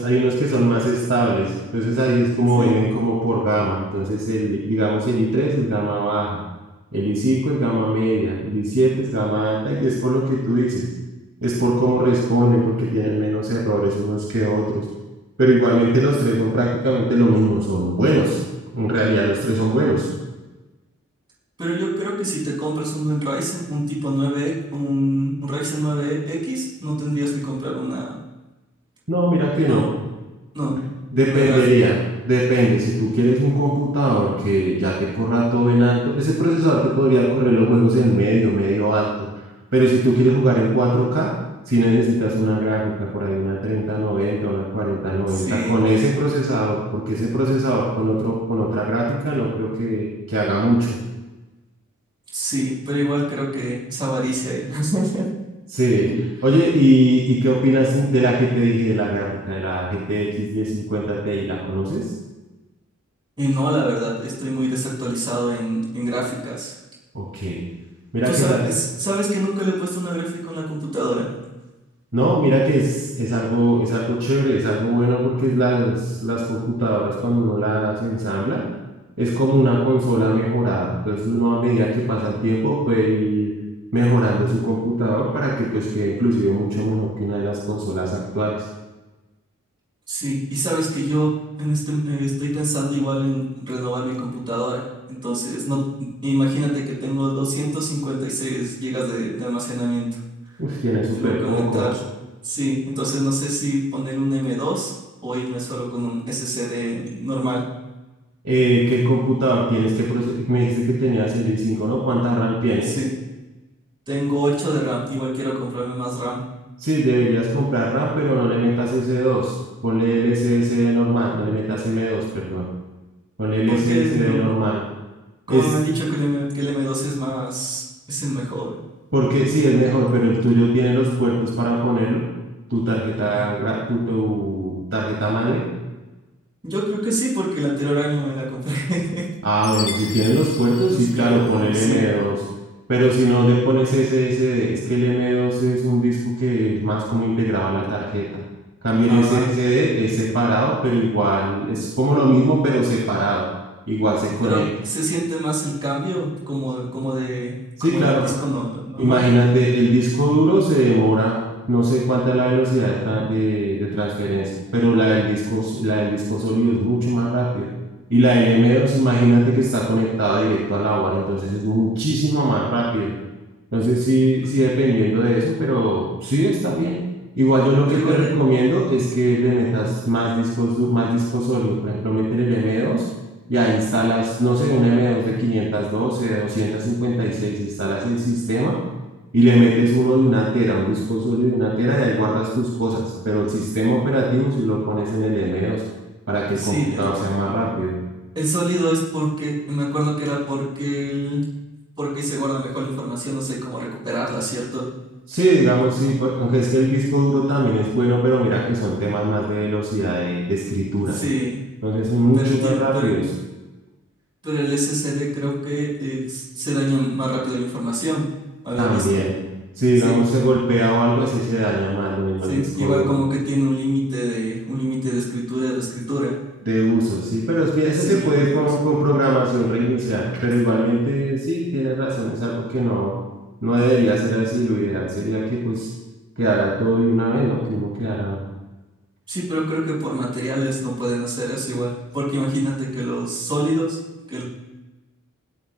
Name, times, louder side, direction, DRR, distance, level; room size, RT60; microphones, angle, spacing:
voice 1, 0.0-6.4 6.9-10.9 11.4-14.8 15.4-18.4 18.7-20.1 29.1-29.8 30.7-30.8 31.1-32.0 32.2-39.3 39.7-41.3 41.7-51.0 55.7-56.1 56.4-62.1 67.1-67.6 68.1-68.6 72.1-78.6 79.2-83.5 83.9-88.6 100.6-101.9 108.4-113.0 116.8-119.5 119.8-122.7 123.4-124.8 125.5-125.7 129.1-132.2 132.7-135.6 139.4-142.4 142.9-148.3 148.8-153.4 153.9-154.7 157.8-158.3 159.0-161.4 161.7-167.7 168.1-173.1 173.7-177.0 177.4-183.0 183.5-188.8 189.3-195.8 196.3-197.9 205.3-211.2 211.8-213.2 218.8-219.3 219.8-223.1 226.7-233.1 233.6-235.9 236.4-238.4, right 1 dB, 55° right, -3 dB, 2.5 m, -20 dB
voice 2, 21.6-28.1 29.6-29.8 30.5-30.8 31.2-31.6 45.3-45.7 52.3-55.3 63.4-66.7 68.3-71.3 90.1-91.3 91.6-100.1 101.2-102.0 102.4-104.9 105.2-107.6 112.8-113.1 114.1-116.4 123.7-124.5 125.5-128.7 133.3-133.5 136.6-139.2 140.0-140.1 140.9-142.0 149.1-149.5 154.4-157.5 157.8-159.2 177.9-178.4 196.6-197.1 198.3-201.5 202.0-204.9 211.1-211.6 212.3-213.1 214.4-218.2 218.6-219.2 220.0-220.2 222.4-226.3 228.0-228.7 239.3-244.0 244.3-244.4, right 1 dB, 20° right, -5 dB, 5.8 m, -24 dB
Chime, 139.6-142.0, left 8 dB, 70° left, 1.4 m, -33 dB
23.5 x 16.5 x 2.4 m, 1.1 s
head